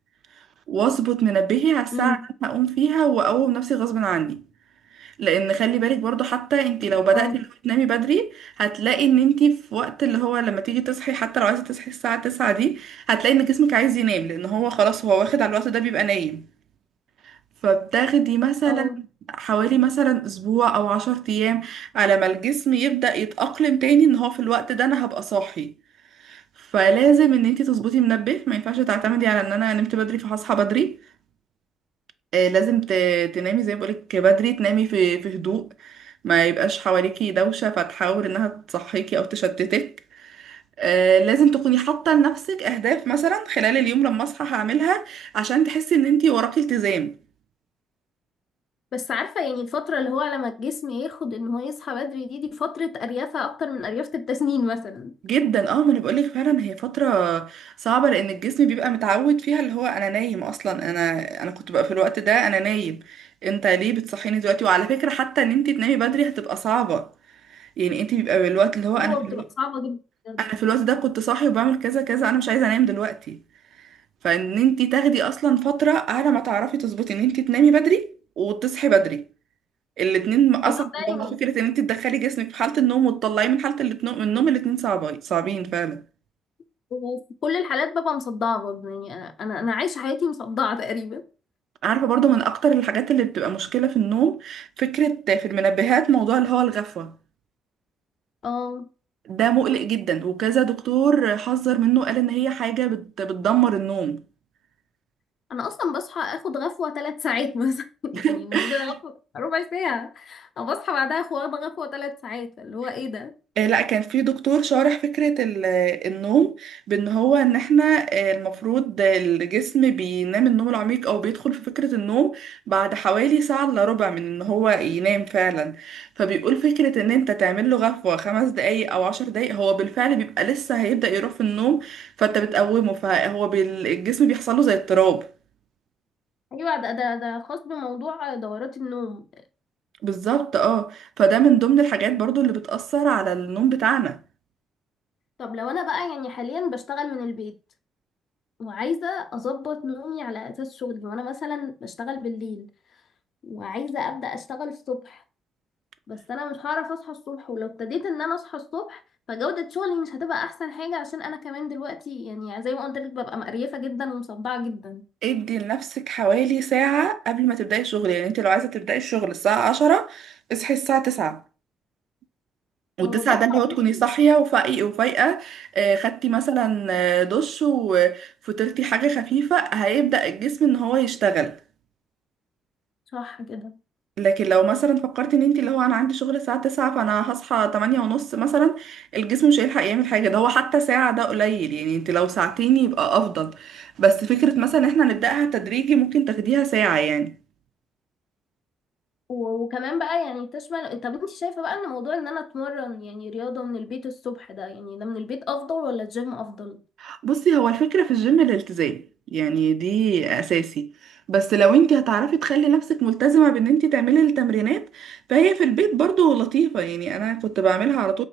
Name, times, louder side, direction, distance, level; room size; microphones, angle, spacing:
voice 1, 0.7-4.4 5.0-16.4 17.6-18.9 19.3-25.7 26.2-26.4 26.7-31.0 32.3-39.9 40.2-47.1 55.2-67.1 67.8-69.2 70.4-73.4 74.2-79.3 80.0-86.0 91.8-97.1 99.3-104.2 108.1-108.8 113.6-135.3 140.0-144.2 165.2-171.4 173.0-181.6 184.2-197.4 207.0-209.0 209.3-210.9 211.3-218.2, right 8 dB, 75° right, 0.3 m, -21 dB
voice 2, 1.9-2.3 7.1-7.4 18.7-19.0 48.9-55.1 69.0-70.0 70.2-70.4 80.7-81.4 86.9-91.2 98.4-98.9 105.5-113.3 136.5-139.2 145.4-147.6 148.6-152.7 153.4-155.2 156.1-159.0 159.3-165.0 173.0-174.0 183.1-183.8 199.3-206.8, left 5 dB, 60° left, 0.5 m, -29 dB
4.0 x 2.9 x 3.1 m
cardioid pair, 90°, 0 cm